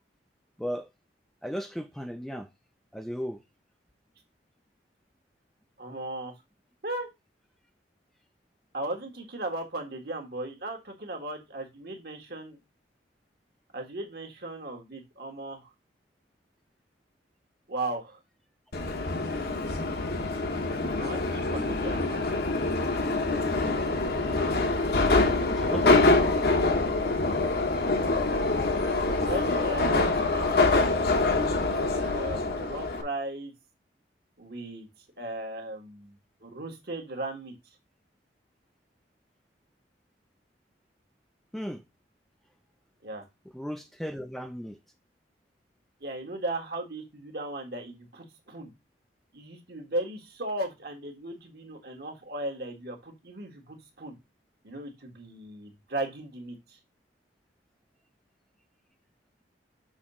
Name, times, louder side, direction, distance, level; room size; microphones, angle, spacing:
voice 1, 1.4-2.5 2.9-3.4 25.6-26.4 41.5-41.8 43.5-44.8, equal, ahead, 0.4 m, -35 dB
voice 2, 5.8-6.3 6.8-7.1 8.7-12.6 13.7-15.7 17.7-18.2 21.0-22.2 29.2-30.9 31.5-33.5 34.4-34.9 35.2-37.5 43.0-43.2 46.0-48.7 49.3-54.1 54.6-56.8, right 2 dB, 60° right, 1.7 m, -37 dB
Subway metro underground, 18.7-33.0, left 3 dB, 55° left, 0.9 m, -25 dB
6.4 x 2.9 x 5.5 m
head